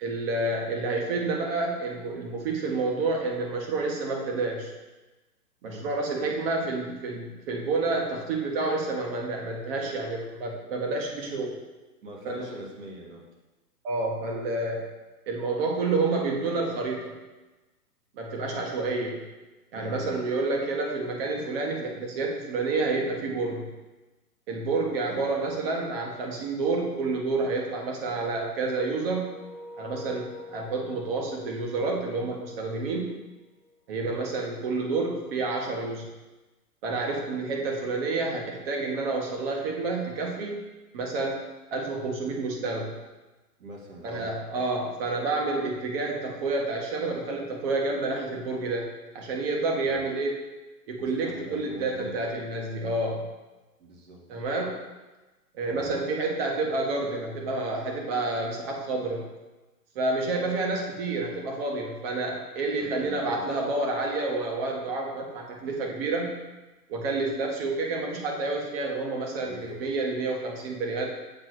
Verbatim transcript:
ال اللي هيفيدنا بقى الم المفيد في الموضوع إن المشروع لسه ما ابتداش. مشروع رأس الحكمة في ال في ال في البنى التخطيط بتاعه لسه ما ما ما انتهاش، يعني ما ما بدأش فيه شغل. ما كانش فال رسميا اه. اه فال الموضوع كله هما بيدونا الخريطة، ما بتبقاش عشوائية. يعني مثلا بيقول لك هنا في المكان الفلاني في الإحداثيات الفلانية هيبقى فيه برج. البرج عبارة مثلا عن خمسين دور، كل دور هيطلع مثلا على كذا يوزر. أنا مثلا هنحط متوسط اليوزرات اللي هم المستخدمين، هيبقى مثلا كل دور فيه عشرة يوزر. فأنا عرفت إن الحتة الفلانية هتحتاج إن أنا أوصل لها خدمة تكفي مثلا ألف وخمسمية مستخدم. مثلا اه. أنا آه فأنا بعمل اتجاه التقوية بتاع الشبكة، بخلي التقوية جامدة ناحية البرج ده عشان يقدر يعمل إيه؟ يكولكت كل يستقبل الداتا الداتا. بتاعت الناس دي. اه بالظبط. تمام. آه، مثلا في حته هتبقى جاردن، هتبقى هتبقى مساحات خضراء، فمش هيبقى فيها ناس كتير، هتبقى فاضيه. فانا ايه اللي يخليني ابعت لها باور عاليه و- وادفع وادفع تكلفه كبيره واكلف نفسي وكده؟ مفيش حد هيقعد فيها غير هم مثلا من مية ل مية وخمسين بني ادم.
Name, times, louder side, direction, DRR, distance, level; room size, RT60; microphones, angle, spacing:
voice 1, 0.0-4.7 5.6-11.5 12.2-12.5 13.8-14.8 15.3-17.2 18.1-19.2 19.7-23.7 24.5-29.3 29.8-33.1 33.9-36.1 36.8-40.6 40.9-41.4 41.7-42.9 44.0-50.3 50.9-53.3 54.3-54.8 55.5-59.2 59.9-66.3 66.9-71.1, right 3 dB, 35° right, 0 dB, 1.6 m, -29 dB
voice 2, 12.0-13.2 19.7-20.0 25.1-25.5 33.9-34.1 43.6-44.3 49.8-50.0 51.0-52.2 53.8-54.2 55.7-55.9 62.8-63.5 69.4-69.9, right 1 dB, 55° right, -2 dB, 2.4 m, -42 dB
sound 1, 29.1-34.0, left 1 dB, 5° left, 0.8 m, -46 dB
7.6 x 3.6 x 6.2 m, 1.1 s
hypercardioid pair, 135°, 47 cm